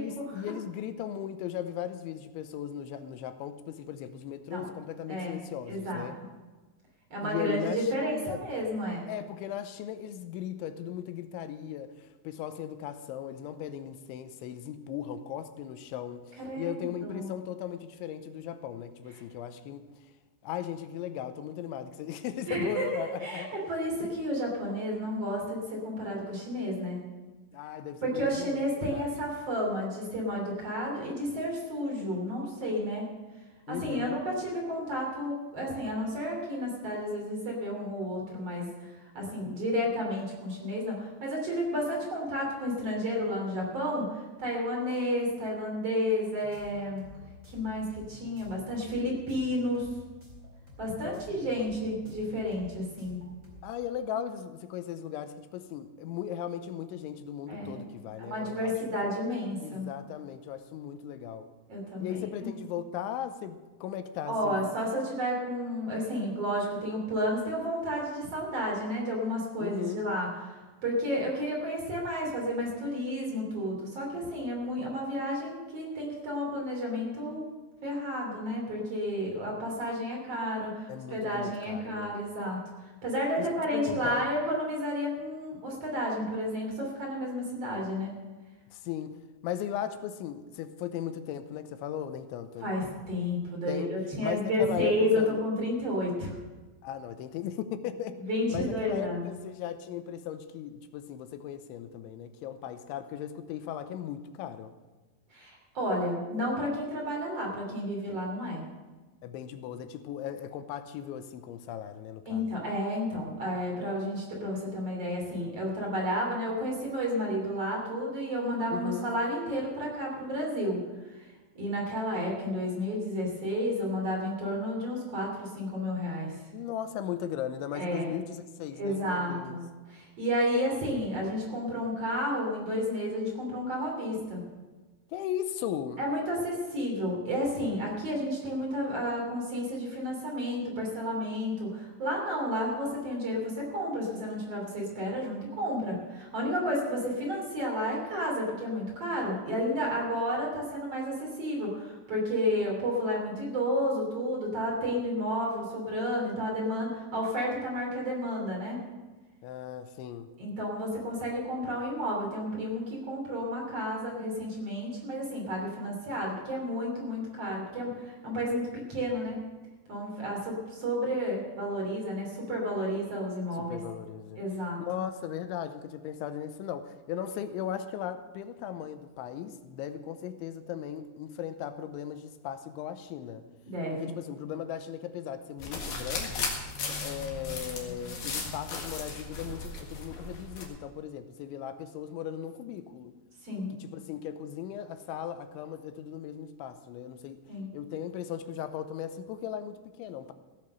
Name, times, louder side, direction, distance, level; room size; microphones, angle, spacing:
voice 1, 0.0-6.2 7.2-8.4 9.1-19.8 20.4-23.6 27.5-28.6 28.9-29.1 33.7-34.2 51.0-51.5 53.6-58.8 59.6-61.5 62.0-64.7 69.6-70.1 80.9-82.1 83.4-84.3 88.7-92.7 93.7-93.9 94.2-95.4 96.8-98.2 98.5-104.7 109.2-112.5 118.7-119.1 126.5-129.6 135.1-136.0 159.4-160.3 173.6-174.4 174.8-183.5 183.9-186.5 187.0-193.1 193.8-197.4 197.7-200.3, left 10 dB, 90° left, 3.1 m, -37 dB
voice 2, 5.7-6.0 7.1-9.0 16.4-17.3 22.5-27.0 28.0-33.0 33.7-47.0 47.5-49.9 50.8-53.2 57.5-57.9 58.2-59.9 61.7-62.3 64.3-77.5 77.8-82.6 83.0-88.1 92.6-96.4 98.2-99.3 105.3-108.6 112.3-121.3 121.6-126.3 127.7-128.1 128.8-134.4 136.0-158.8 160.4-169.4 169.9-173.8 174.4-174.8 183.7-184.1 193.4-193.7 197.5-197.7, equal, 35° right, 3.7 m, -31 dB
sound 1, 46.4-53.6, left 1 dB, 10° right, 2.9 m, -51 dB
sound 2, 185.6-190.7, left 4 dB, 55° left, 3.0 m, -36 dB
16.0 x 8.8 x 6.5 m
omnidirectional pair, 5.3 m